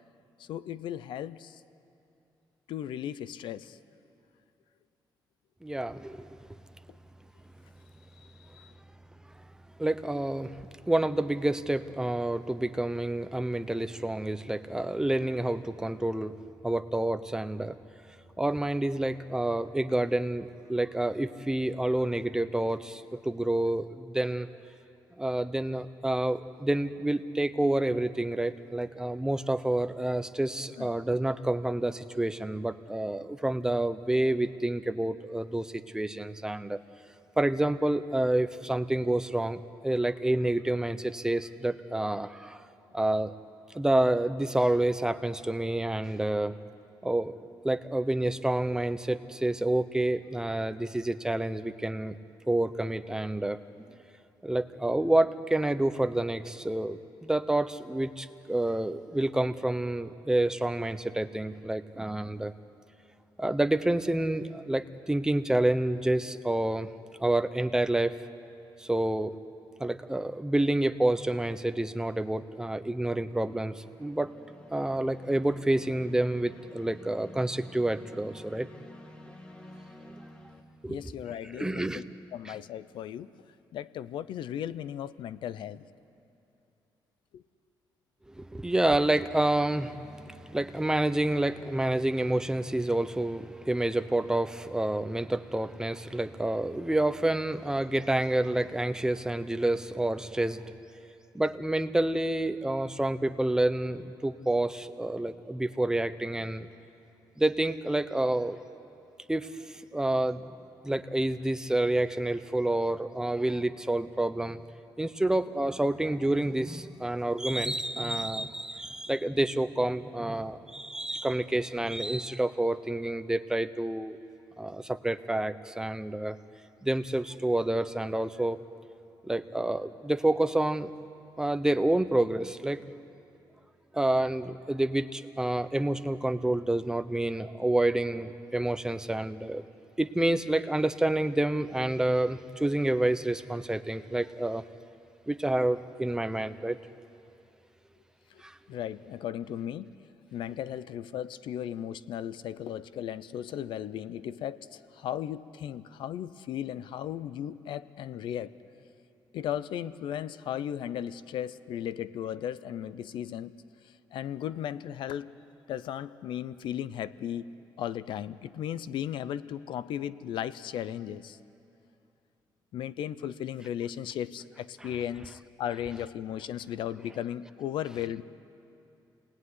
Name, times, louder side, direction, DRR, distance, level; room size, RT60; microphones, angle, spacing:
voice 1, 0.4-1.6 2.7-3.8 8.4-8.7 30.8-30.9 80.9-82.0 82.3-83.3 83.7-85.8 87.3-87.4 148.3-148.4 148.7-149.9 150.3-158.5 159.3-165.3 165.7-167.5 167.8-171.4 172.7-178.2, left 10 dB, 85° left, 16 dB, 0.7 m, -36 dB
voice 2, 5.6-6.3 9.8-16.3 16.6-17.8 18.4-24.5 25.2-36.8 37.4-42.6 42.9-43.3 43.7-46.6 47.0-47.4 47.6-52.2 52.5-53.6 53.9-54.0 54.4-62.5 63.4-66.9 67.2-68.2 68.8-69.4 69.8-74.3 74.7-78.7 80.8-81.0 81.6-82.0 82.4-82.5 88.4-100.6 101.3-106.7 107.4-108.6 109.3-110.4 110.8-114.6 115.0-124.2 124.6-126.4 126.8-128.6 129.2-130.9 131.4-132.8 133.9-139.6 140.0-144.6 145.3-146.8 148.4-148.6, right 1 dB, 10° right, 11 dB, 0.9 m, -28 dB
sound 1, 66.5-66.9 72.8-80.6, left 1 dB, 10° left, 2.2 m, -51 dB
28.5 x 19.5 x 9.8 m, 2.7 s
cardioid pair, 125°, 8 cm